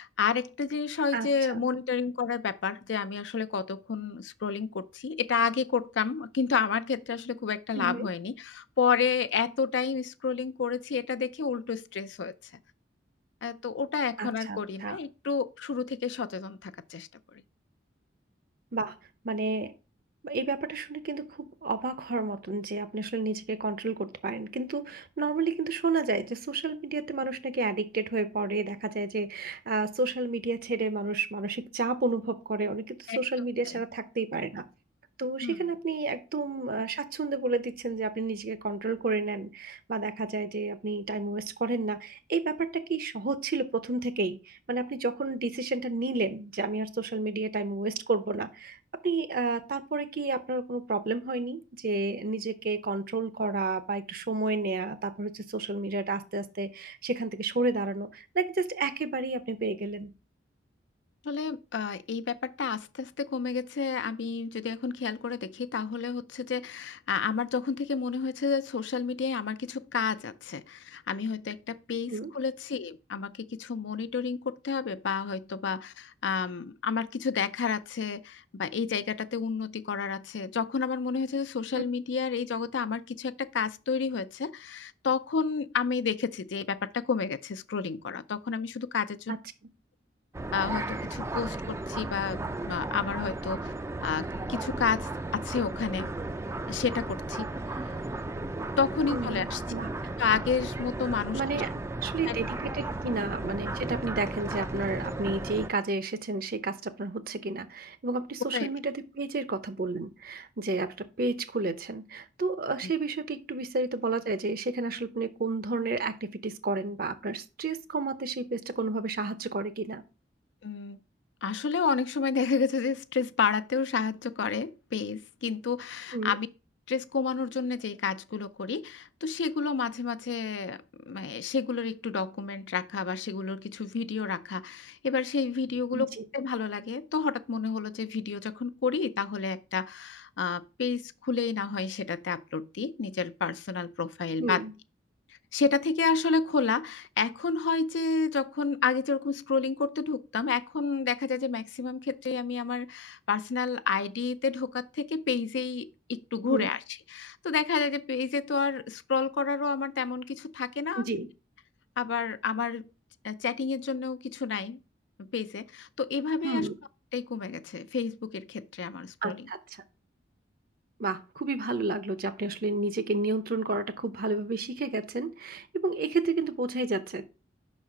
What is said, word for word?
আরেকটা জিনিস হয় যে আচ্ছা। মনিটরিং করার ব্যাপার যে আমি আসলে কতক্ষণ স্ক্রলিং করছি। এটা আগে করতাম। কিন্তু আমার ক্ষেত্রে আসলে খুব একটা হু, লাভ হু। হয়নি। পরে এত টাইম স্ক্রলিং করেছি এটা দেখে উল্টো স্ট্রেস হয়েছে। আ তো ওটা এখন আর আচ্ছা, করি আচ্ছা। না। একটু শুরু থেকে সচেতন থাকার চেষ্টা করি। বাহ! মানে এই ব্যাপারটা শুনে কিন্তু খুব অবাক হওয়ার মতন যে আপনি আসলে নিজেকে কন্ট্রোল করতে পারেন। কিন্তু নরমালি কিন্তু শোনা যায় যে সোশ্যাল মিডিয়াতে মানুষ নাকি অ্যাডিক্টেড হয়ে পড়ে। দেখা যায় যে আ সোশ্যাল মিডিয়া ছেড়ে মানুষ মানসিক চাপ অনুভব করে। অনেকে কিন্তু সোশ্যাল একদম মিডিয়া তাই। ছাড়া থাকতেই পারে না। তো হুম। সেখানে আপনি একদম আ স্বাচ্ছন্দ্যে বলে দিচ্ছেন যে আপনি নিজেকে কন্ট্রোল করে নেন বা দেখা যায় যে আপনি টাইম ওয়েস্ট করেন না। এই ব্যাপারটা কি সহজ ছিল প্রথম থেকেই? মানে আপনি যখন ডিসিশনটা নিলেন যে আমি আর সোশ্যাল মিডিয়ায় টাইম ওয়েস্ট করব না। আপনি আ তারপরে কি আপনার কোনো প্রবলেম হয়নি? যে নিজেকে কন্ট্রোল করা বা একটু সময় নেয়া, তারপর হচ্ছে সোশ্যাল মিডিয়াটা আস্তে, আস্তে সেখান থেকে সরে দাঁড়ানো। নাকি জাস্ট একেবারেই আপনি পেরে গেলেন? আসলে আ এই ব্যাপারটা আস্তে, আস্তে কমে গেছে। আমি যদি এখন খেয়াল করে দেখি তাহলে হচ্ছে যে আ আমার যখন থেকে মনে হয়েছে যে সোশ্যাল মিডিয়ায় আমার কিছু কাজ আছে। আমি হয়তো একটা পেজ হুম, খুলেছি, আমাকে কিছু মনিটরিং করতে হবে বা হয়তোবা আম আমার কিছু দেখার আছে বা এই জায়গাটাতে উন্নতি করার আছে। যখন আমার মনে হয়েছে যে সোশ্যাল হুম, মিডিয়ার এই জগতে আমার কিছু একটা কাজ তৈরি হয়েছে, তখন আমি দেখেছি যে এই ব্যাপারটা কমে গেছে স্ক্রলিং করা। তখন আমি শুধু কাজের জন্য আচ্ছা। আ হয়তো কিছু পোস্ট করছি বা আ আমার হয়তো আ কিছু কাজ আছে ওখানে, সেটা করছি। তখনই হুম, চলে আসছি। বাহ! কিন্তু আগের মতো মানে মানুষের আসলে সাথে ডেডিকেটেড কিনা মানে সেটা আপনি দেখেন যে আপনার আপনি যেই কাজে এসেছেন সেই কাজটা আপনার হচ্ছে কিনা। এবং আপনি ওটাই সোশ্যাল মিডিয়াতে পেজের কথা বললেন যে একটা পেজ খুলেছেন। তো আ সেই বিষয়টি একটু বিস্তারিত বলা যায় যে সেখানে আসলে আপনি কোন ধরনের এক্টিভিটিস করেন বা আপনার স্ট্রেস কমাতে সেই পেজটা কোনোভাবে সাহায্য করে কিনা? উম আসলেও অনেক সময় দেখা গেছে যে স্ট্রেস বাড়াতেও সাহায্য করে পেজ। কিন্তু হুম, আমি স্ট্রেস কমানোর জন্য যেই কাজগুলো করি, তো সেগুলো মাঝে, মাঝে মা সেগুলোর একটু ডকুমেন্ট রাখা বা সেগুলোর কিছু ভিডিও রাখা। এবার সেই ভিডিওগুলো জি। করতে ভালো লাগে। তো হঠাৎ মনে হলো যে ভিডিও যখন করি তাহলে একটা আ পেজ খুলেই না হয় সেটাতে আপলোড দিই। নিজের পার্সোনাল প্রোফাইল হুম, বাদ দিয়ে। সেটা থেকে আসলে খোলা। এখন হয় যে যখন আগে যেরকম স্ক্রলিং করতে ঢুকতাম, এখন দেখা যায় যে মেক্সিমাম ক্ষেত্রেই আমি আমার পার্সোনাল আইডিতে ঢোকার থেকে পেজেই একটু হুম, ঘুরে আসি। তো দেখা যায় যে পেজে তো আর স্ক্রল করারও আমার তেমন কিছু থাকে না। জি। আবার আমার চ্যা চ্যাটিং এর জন্যও কিছু নাই পেজে। তো এভাবে হুম, আসলে অনেকটাই কমে গেছে Facebook এর ক্ষেত্রে আমার স্ক্রলিং। আচ্ছা, আচ্ছা। বাহ! খুবই ভালো লাগলো যে আপনি আসলে নিজেকে নিয়ন্ত্রণ করাটা খুব ভালোভাবে শিখে গেছেন এবং এক্ষেত্রে কিন্তু বোঝাই যাচ্ছে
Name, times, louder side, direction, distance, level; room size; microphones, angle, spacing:
voice 1, 0.0-12.3 13.4-17.1 33.1-33.2 33.7-33.8 35.4-35.6 61.2-89.3 90.5-93.6 94.0-96.1 96.7-97.5 98.8-99.6 100.2-101.4 102.3-102.4 108.5-108.7 120.6-121.0 121.4-126.5 126.9-144.6 145.5-156.8 157.1-161.0 162.0-162.9 163.2-164.8 165.2-166.7 167.1-169.5, left 5 dB, 85° left, 0.5 m, -30 dB
voice 2, 1.1-1.6 7.7-8.1 14.2-15.0 18.7-19.0 19.2-19.7 20.2-34.7 35.2-48.8 49.0-60.1 72.1-72.3 81.7-81.8 89.3-89.4 99.1-100.1 101.3-101.7 102.0-120.0 126.1-126.4 135.9-136.2 144.4-144.7 156.4-156.7 161.0-161.3 166.4-166.7 169.2-169.8 171.0-177.3, right 3 dB, 55° right, 0.7 m, -31 dB
sound 1, 90.3-105.7, right 2 dB, 15° right, 0.3 m, -35 dB
5.7 x 4.2 x 6.0 m
head